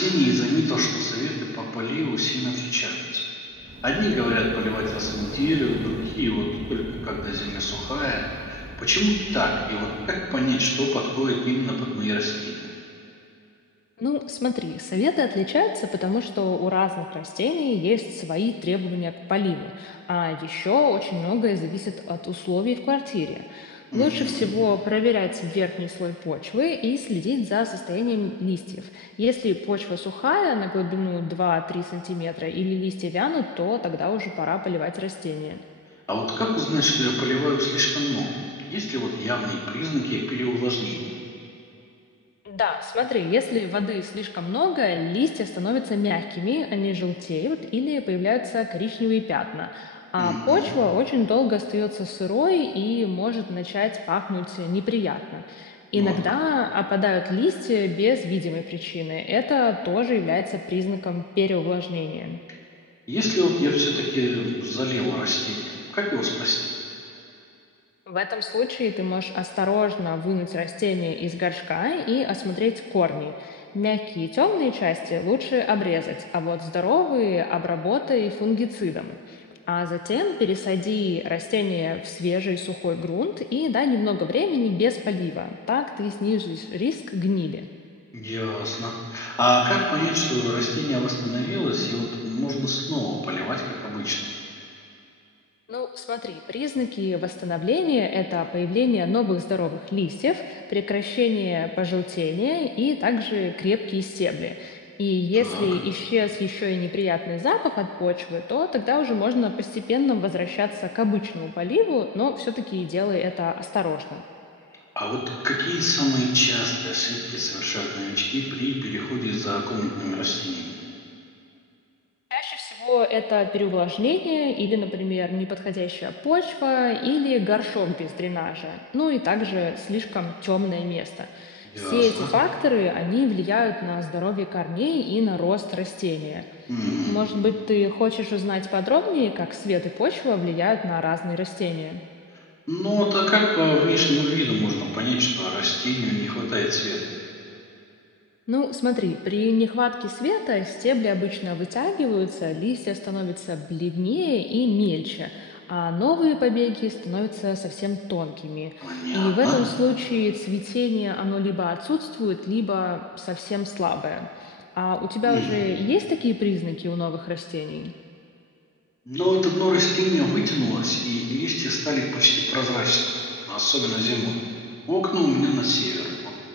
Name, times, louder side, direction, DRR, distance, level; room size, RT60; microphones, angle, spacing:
voice 1, 0.0-3.2 3.8-12.7 23.9-24.5 36.1-38.3 38.6-41.1 50.2-50.7 55.9-56.2 63.1-66.7 88.1-94.2 105.4-105.7 115.0-120.7 131.7-132.3 136.7-137.1 142.7-147.0 158.8-159.6 165.2-165.6 169.1-173.1 173.5-174.4 174.9-176.3, left 1 dB, 15° left, -2 dB, 1.9 m, -25 dB
sound 1, 3.5-10.5, right 1 dB, 30° right, 1.0 m, -39 dB
voice 2, 14.0-35.6 42.4-62.4 68.1-87.7 95.7-114.2 122.3-136.7 137.1-142.0 148.5-167.9, left 5 dB, 40° left, 9 dB, 0.4 m, -25 dB
23.0 x 11.5 x 5.1 m, 2.6 s
head